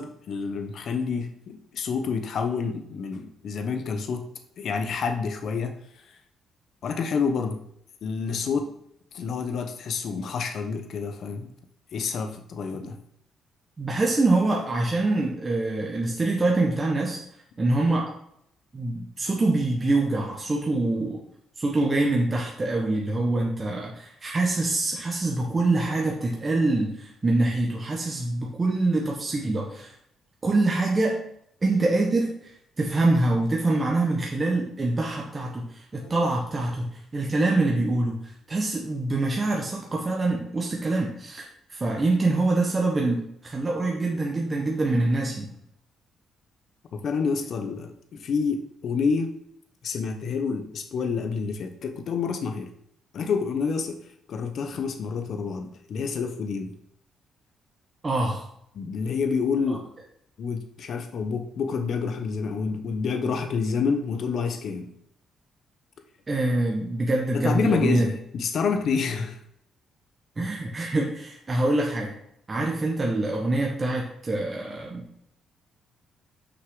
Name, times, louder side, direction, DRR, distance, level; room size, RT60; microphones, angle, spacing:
voice 1, 0.0-4.3 4.6-5.7 6.8-7.6 8.0-8.7 9.1-11.5 11.9-13.0 36.0-36.1 46.9-49.3 49.8-52.7 53.1-54.0 54.3-56.7 58.7-59.8 60.4-64.9 67.3-69.4, left 5 dB, 60° left, 7 dB, 0.9 m, -28 dB
voice 2, 13.8-17.2 17.6-18.1 18.7-21.2 21.6-29.9 30.4-31.2 31.6-32.5 32.8-38.2 38.5-41.4 41.7-45.5 58.0-58.4 59.7-59.8 66.3-68.1 70.4-72.1 72.5-75.2, right 2 dB, 30° right, -1 dB, 1.2 m, -25 dB
6.3 x 5.7 x 3.8 m, 0.72 s
cardioid pair, 90°, 0 cm